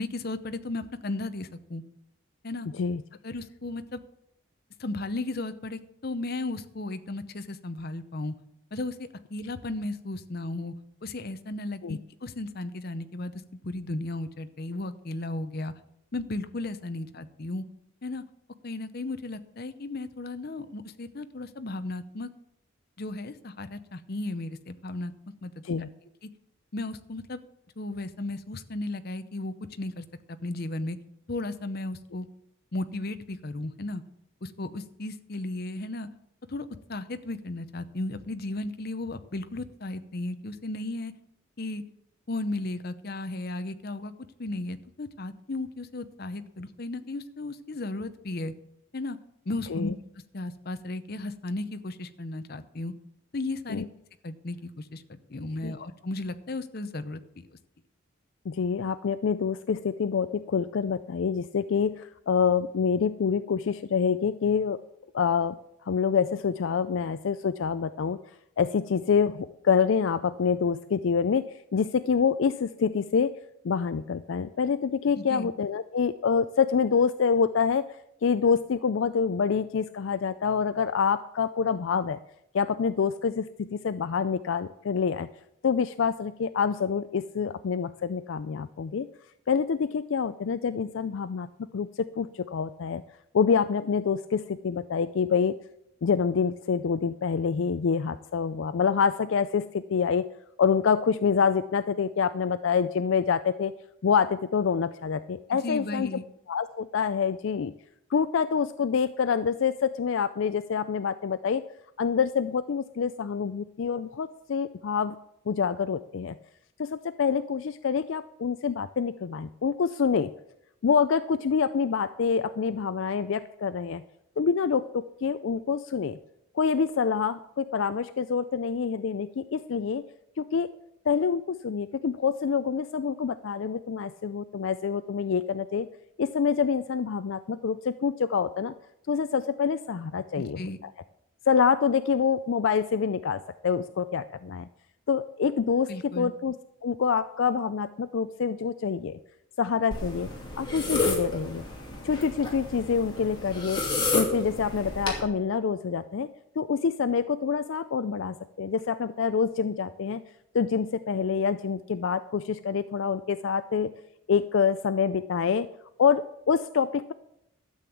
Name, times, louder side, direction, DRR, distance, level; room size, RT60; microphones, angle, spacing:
voice 1, 0.0-1.8 2.4-2.7 3.2-4.0 4.8-8.3 8.7-10.7 11.0-15.7 16.1-17.6 18.0-18.2 18.6-22.3 23.0-25.1 25.4-25.5 26.7-27.4 27.8-31.0 31.3-32.3 32.7-34.0 34.4-36.1 36.5-41.1 41.6-41.8 42.3-44.1 44.4-48.5 48.9-49.2 49.5-49.9 50.3-52.9 53.3-53.8 54.2-57.5 75.2-75.5 105.5-106.2 140.4-140.8 145.9-146.3, left 2 dB, 50° left, 11 dB, 0.7 m, -35 dB
voice 2, 58.5-64.8 65.1-65.6 65.9-68.2 68.6-71.5 71.7-73.3 73.6-77.9 78.2-82.2 82.5-85.3 85.6-89.1 89.5-91.5 91.7-93.0 93.3-95.6 96.0-100.3 100.6-103.7 104.0-106.2 106.5-107.7 108.1-111.6 112.0-115.2 115.5-116.3 116.8-120.3 120.8-124.0 124.4-126.2 126.5-130.0 130.4-130.7 131.1-135.9 136.2-138.7 139.1-140.9 141.5-144.7 145.1-146.5 146.8-149.2 149.6-150.3 150.6-151.6 152.0-153.8 154.1-156.3 156.6-160.2 160.5-163.9 164.3-165.7 166.0-167.1, left 6 dB, 70° left, 12 dB, 0.4 m, -26 dB
sound 1, 149.9-155.2, left 3 dB, 20° left, 2.6 m, -31 dB
12.5 x 7.8 x 7.1 m, 0.80 s
head